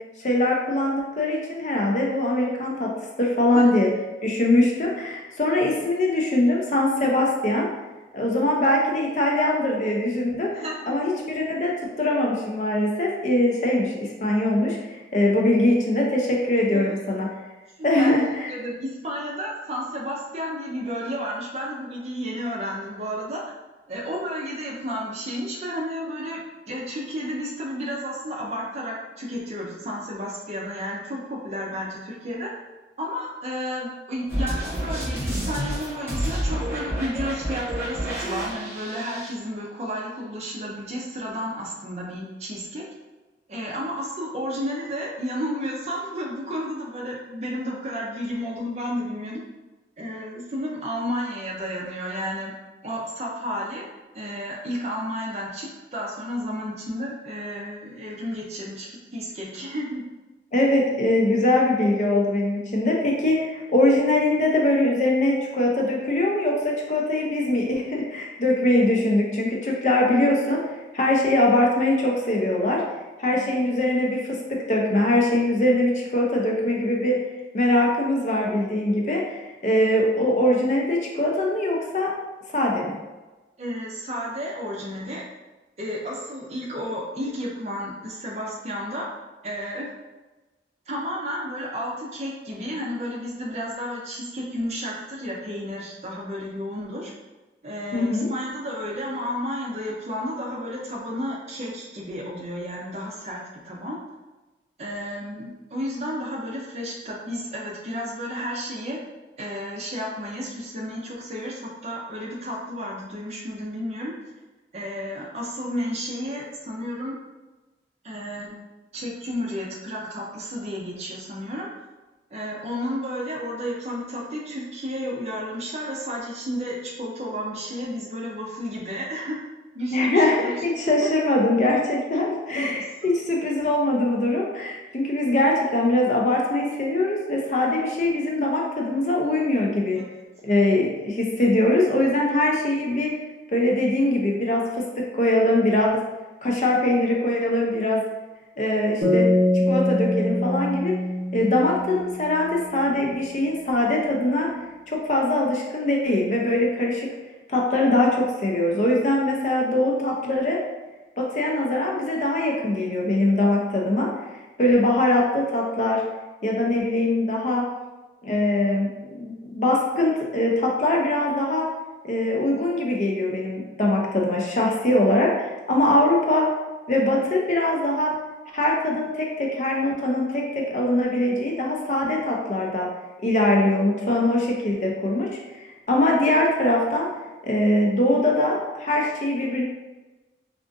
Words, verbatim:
şeyler kullandıkları için herhâlde bu Amerikan tatlısıdır falan diye düşünmüştüm. Sonra ismini düşündüm, San Sebastian. E, o zaman belki de İtalyandır diye düşündüm ama hiçbirini de tutturamamışım maalesef. Eee, şeymiş, İspanyolmuş. Eee, bu bilgi için de teşekkür ediyorum sana. Ben teşekkür ederim. İspanya'da San Sebastian diye bir bölge varmış. Ben de bu bilgiyi yeni öğrendim bu arada. Eee, o bölgede yapılan bir şeymiş ve, hani, böyle, eee, Türkiye'de biz tabii biraz aslında abartarak tüketiyoruz San Sebastian'ı, yani çok popüler bence Türkiye'de ama, eee, yani o bölgede, İspanya'nın o bölgesinde çok böyle ucuz fiyatlara satılan, hani, böyle herkesin böyle kolaylıkla ulaşılabileceği sıradan aslında bir cheesecake. Eee, ama asıl orijinali de yanılmıyorsam ve bu konuda da böyle benim de bu kadar bilgim olduğunu ben de bilmiyordum. Eee, sanırım Almanya'ya dayanıyor. Yani o saf hâli, eee, ilk Almanya'dan çıktı, daha sonra zaman içinde, eee, evrim geçirmiş bir cheesecake. Evet, eee, güzel bir bilgi oldu benim için de. Peki, orijinalinde de böyle üzerine çikolata dökülüyor mu yoksa çikolatayı biz mi dökmeyi düşündük? Çünkü Türkler biliyorsun her şeyi abartmayı çok seviyorlar. Her şeyin üzerine bir fıstık dökme, her şeyin üzerine bir çikolata dökme gibi bir merakımız var bildiğin gibi. Eee, o orijinali de çikolatalı mı yoksa sade mi? Eee, sade orijinali. Eee, asıl ilk o ilk yapılan Sebastian'da, eee, tamamen böyle altı kek gibi, hani, böyle bizde biraz daha böyle cheesecake yumuşaktır ya, peynir daha böyle yoğundur. Hı Eee, hı. İspanya'da da öyle ama Almanya'da yapılanda daha böyle tabanı kek gibi oluyor, yani daha sert bir taban. Emm, o yüzden daha böyle fresh bir tat. Biz evet, biraz böyle her şeyi, eee, şey yapmayı, süslemeyi çok seviyoruz. Hatta öyle bir tatlı vardı, duymuş muydun bilmiyorum. Eee, asıl menşei sanıyorum, eee, Çek Cumhuriyeti Prag tatlısı diye geçiyor sanıyorum. Eee, onun böyle orada yapılan bir tatlıyı Türkiye'ye uyarlamışlar ve sadece içinde çikolata olan bir şeye biz böyle waffle gibi bir sürü şeyler. Hiç şaşırmadım gerçekten. Evet. Hiç sürpriz olmadı bu durum. Çünkü biz gerçekten biraz abartmayı seviyoruz ve sade bir şey bizim damak tadımıza uymuyor gibi, Evet. eee, hissediyoruz. O yüzden her şeyi bir, böyle dediğim gibi biraz fıstık koyalım, biraz kaşar peyniri koyalım, biraz, eee, işte çikolata dökelim falan gibi. Eee, damak tadımız herhâlde sade bir şeyin sade tadına çok fazla alışkın değil ve böyle karışık tatları daha çok seviyoruz. O yüzden mesela Doğu tatları Batı'ya nazaran bize daha yakın geliyor benim damak tadıma. Böyle baharatlı tatlar ya da ne bileyim daha eee, baskın e, tatlar biraz daha e, uygun gibi geliyor benim damak tadıma şahsi olarak. Ama Avrupa ve Batı biraz daha her tadın tek tek, her notanın tek tek alınabileceği daha sade tatlarda ilerliyor. Mutfağını o şekilde kurmuş. Ama diğer taraftan e, Doğu'da da her şeyi birbirine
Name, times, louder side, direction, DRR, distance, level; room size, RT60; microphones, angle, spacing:
voice 1, 0.2-2.9 3.2-3.9 4.2-7.7 8.1-11.7 12.0-17.3 17.8-18.5 60.5-70.6 70.9-72.8 73.2-77.2 77.5-82.1 82.5-82.9 97.9-98.3 129.9-140.0 140.4-143.2 143.5-144.9 145.1-146.0 146.4-148.0 148.6-149.3 149.5-150.9 151.3-154.5 154.9-157.1 157.5-160.6 161.3-164.1 164.6-166.0 166.4-167.6 168.2-171.6 172.0-176.5 176.9-178.1 178.5-182.9 183.2-185.3 185.9-187.1 187.5-189.6, left 1 dB, 40° left, -1 dB, 0.5 m, -22 dB
voice 2, 10.5-11.3 16.7-17.0 17.8-18.2 18.5-23.4 23.9-26.4 26.7-32.5 33.0-42.8 43.5-49.4 50.0-52.5 52.8-53.9 54.1-60.0 73.3-73.5 83.6-85.2 85.8-89.1 89.4-89.9 90.9-97.1 97.6-103.4 103.6-104.0 104.8-109.0 109.4-114.1 114.7-117.2 118.0-118.6 118.9-121.7 122.3-129.4 129.7-130.5 130.9-131.1 139.9-140.1, equal, 35° right, -2 dB, 0.6 m, -32 dB
sound 1, 34.3-39.3, right 1 dB, 15° right, 0.9 m, -29 dB
sound 2, 149.0-152.5, left 1 dB, 50° right, 1.0 m, -23 dB
3.5 x 2.4 x 2.5 m, 1.1 s
head